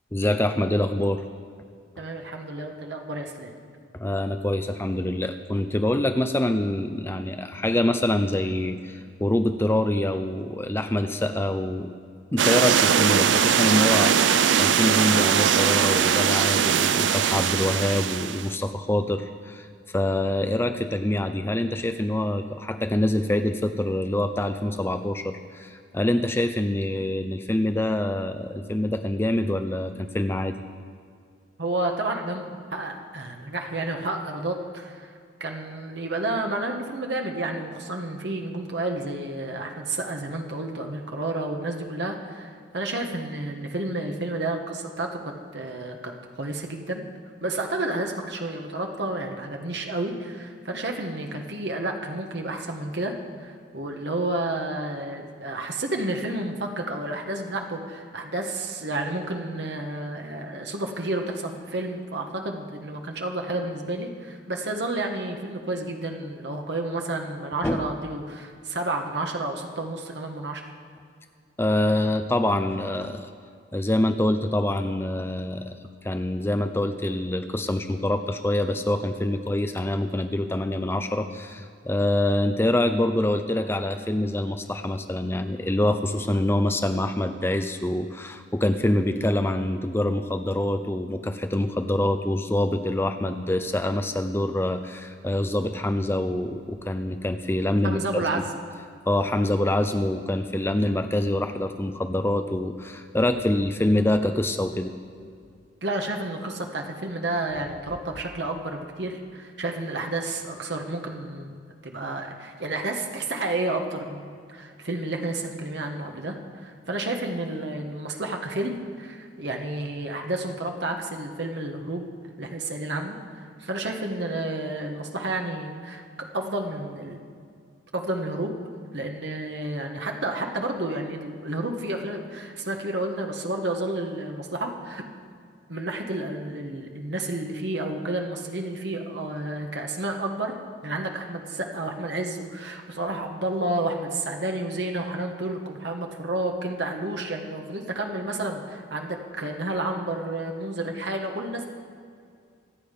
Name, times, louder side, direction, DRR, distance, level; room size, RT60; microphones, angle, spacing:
voice 1, 0.1-1.2 3.9-12.0 12.3-30.5 67.6-67.9 71.6-73.3 73.7-75.8 76.0-98.0 98.3-98.4 99.1-105.4, left 1 dB, 15° left, 8 dB, 0.5 m, -25 dB
voice 2, 2.0-3.5 31.6-35.1 35.4-46.1 46.4-47.0 47.4-70.6 97.8-98.5 105.8-111.6 111.8-122.1 122.4-126.0 126.3-127.2 127.9-128.5 128.9-135.0 135.7-140.5 140.8-151.7, right 2 dB, 70° right, 3 dB, 1.4 m, -31 dB
sound 1, 12.4-18.5, right 7 dB, 90° right, 0.5 m, -20 dB
24.5 x 8.6 x 5.2 m, 2.2 s
head